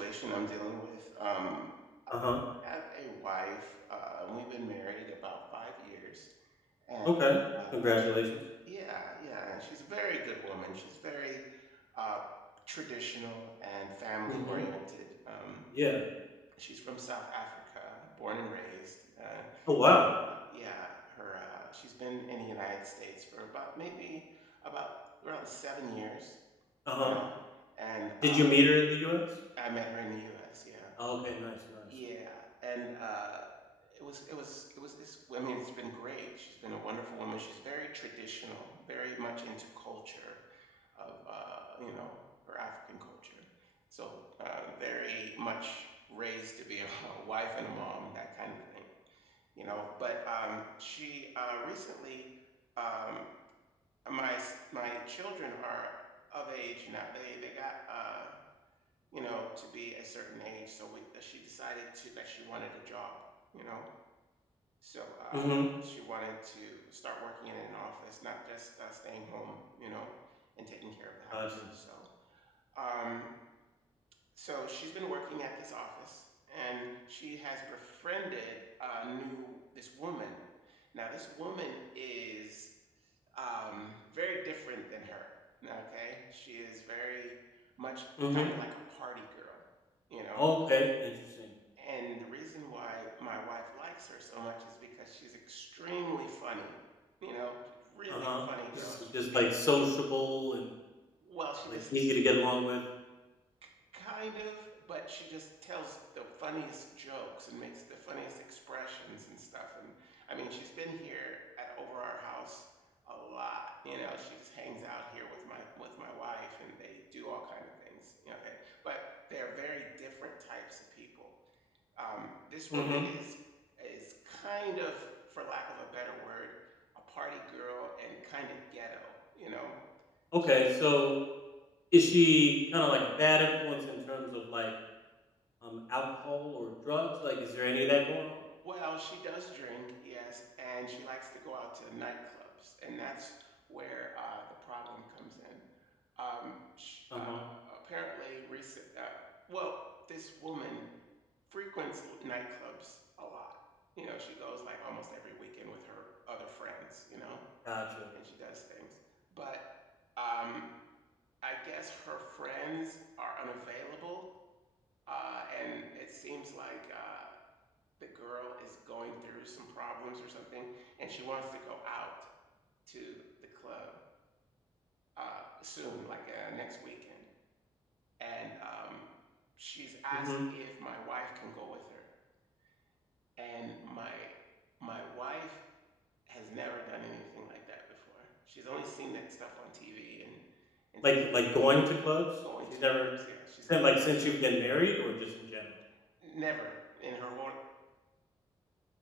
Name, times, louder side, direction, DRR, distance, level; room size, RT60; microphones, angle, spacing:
voice 1, 0.0-1.7 2.6-6.3 6.9-7.1 7.5-7.7 8.0-8.1 8.7-12.3 12.7-15.6 16.6-19.7 20.3-24.9 25.2-26.4 27.0-28.5 29.6-31.0 31.9-33.6 33.8-48.8 49.1-52.3 52.8-53.2 54.0-56.0 56.3-58.4 59.1-63.2 63.5-63.8 64.8-70.1 70.6-73.3 74.4-82.7 83.3-87.3 87.8-89.6 90.1-90.5 91.8-96.8 97.2-99.4 101.2-101.9 103.6-112.7 113.0-119.0 119.3-121.3 122.0-123.3 123.8-126.5 127.1-129.8 130.4-130.5 138.6-145.9 146.2-149.8 150.1-150.8 151.5-153.5 154.0-157.4 158.1-159.0 159.3-159.6 160.2-160.6 161.4-164.2 165.1-167.4 168.0-172.1 172.9-173.2 173.5-173.9 175.2-177.3 178.2-179.1 179.6-182.1 183.4-184.3 184.8-185.6 186.3-190.4 190.9-191.0 192.4-192.7 193.0-194.3 196.2-197.5, right 4 dB, 70° right, 3 dB, 0.4 m, -44 dB
voice 2, 7.0-7.4 7.7-8.4 14.3-14.6 15.7-16.0 19.7-20.1 26.9-27.1 28.2-29.2 31.0-31.9 65.3-65.7 71.3-71.7 88.2-88.5 90.3-91.1 91.4-91.5 98.1-98.4 98.8-98.9 99.1-100.7 101.9-102.8 122.7-123.0 130.3-131.2 131.9-134.7 135.6-138.4 147.1-147.4 157.7-158.1 180.1-180.4 191.0-192.4 192.8-193.1 193.7-195.6, left 2 dB, 30° left, 1 dB, 0.4 m, -29 dB
4.1 x 2.1 x 2.3 m, 1.1 s
wide cardioid pair, 150°, 10 cm